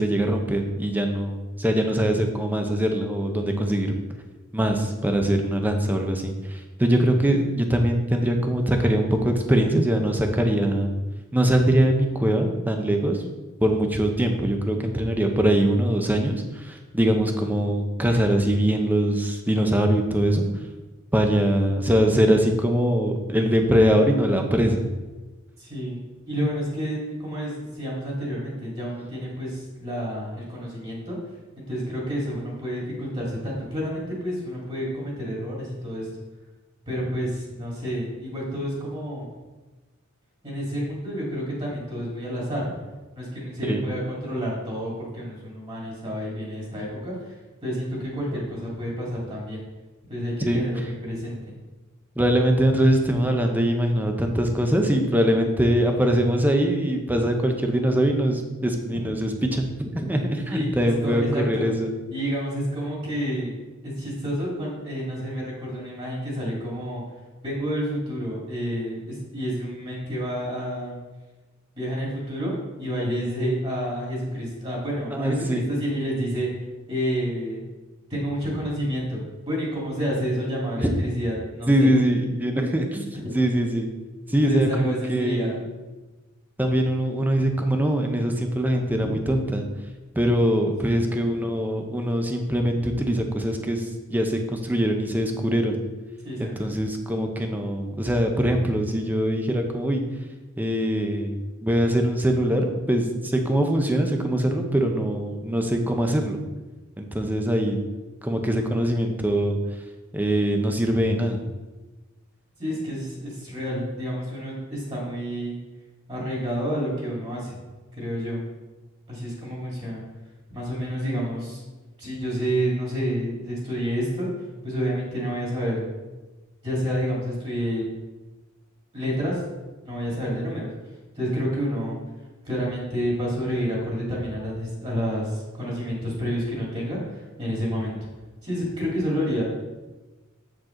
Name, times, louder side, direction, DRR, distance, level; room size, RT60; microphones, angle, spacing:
voice 1, 0.0-4.0 4.5-10.9 11.3-13.2 13.6-20.5 21.1-24.8 43.6-43.8 50.4-50.8 52.2-61.9 75.1-75.6 80.8-80.9 81.7-83.9 84.3-85.6 86.6-89.7 90.2-95.8 96.4-100.0 100.6-106.4 107.0-107.8 108.2-109.6 110.1-111.4, right 1 dB, 10° right, 3 dB, 0.7 m, -22 dB
voice 2, 25.6-26.0 26.3-31.2 31.6-36.1 36.9-39.3 40.4-42.7 43.2-47.1 47.6-49.6 50.1-50.7 51.0-51.5 60.5-61.7 62.1-63.5 63.8-67.0 67.4-71.0 71.8-76.5 76.9-77.6 78.1-79.2 79.5-81.9 83.1-83.3 84.3-85.6 89.0-89.1 90.9-91.0 96.2-96.5 112.6-115.6 116.1-117.6 118.0-118.4 119.1-120.0 120.5-121.6 122.0-124.3 124.6-125.8 126.6-127.9 128.9-129.4 129.8-130.7 131.2-132.0 132.4-138.0 138.4-139.4, equal, 30° right, -4 dB, 2.1 m, -29 dB
7.8 x 5.0 x 3.8 m, 1.2 s
head